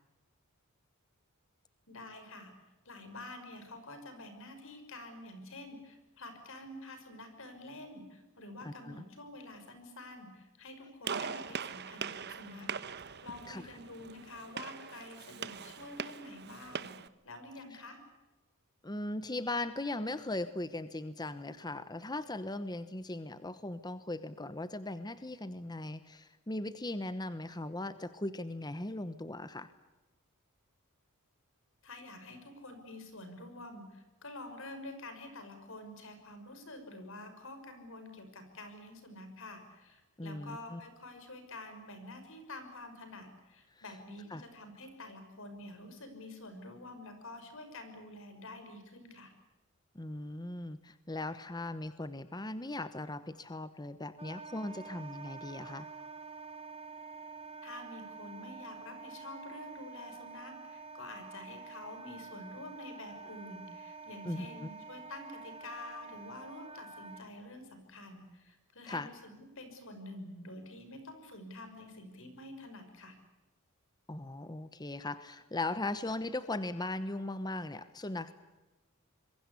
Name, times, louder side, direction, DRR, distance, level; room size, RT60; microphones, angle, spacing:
voice 1, 1.9-2.5 2.8-16.9 17.2-18.0 31.8-49.3 57.6-73.2, left 2 dB, 60° left, 8 dB, 5.9 m, -48 dB
voice 2, 8.6-9.0 13.5-13.7 18.8-29.7 40.2-40.8 44.3-44.4 49.9-55.9 64.2-64.7 68.9-69.1 74.1-78.3, left 2 dB, 20° left, 12 dB, 1.0 m, -38 dB
Gunshot gunfire, 11.0-17.1, right 6 dB, 50° right, 1.1 m, -41 dB
Wind instrument woodwind instrument, 54.2-67.2, right 4 dB, 25° right, 2.1 m, -48 dB
26.5 x 22.5 x 8.3 m, 1.1 s
head